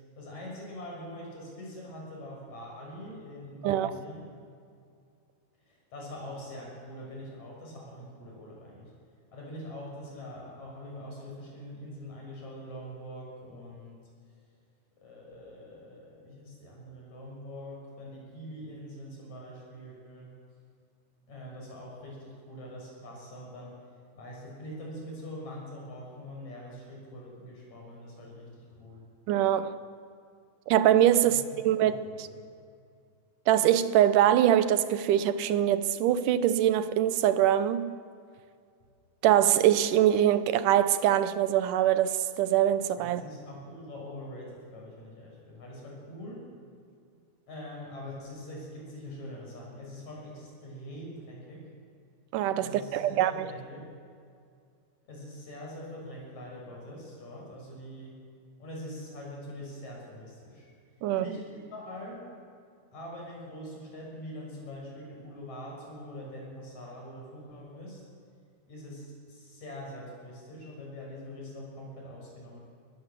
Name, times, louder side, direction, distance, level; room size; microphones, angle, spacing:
voice 1, 0.2-4.2 5.7-8.9 9.3-14.0 15.0-20.3 21.3-23.8 24.2-29.0 31.2-32.4 43.0-46.4 47.5-51.7 52.6-53.9 55.0-58.2 58.6-60.7 61.2-62.2 62.9-68.0 68.7-72.6, equal, 60° left, 8.1 m, -43 dB
voice 2, 29.3-29.8 30.7-32.3 33.5-37.9 39.2-43.2 52.3-53.5 61.0-61.3, right 11 dB, 80° right, 2.4 m, -23 dB
23.5 x 20.0 x 7.6 m
omnidirectional pair, 3.7 m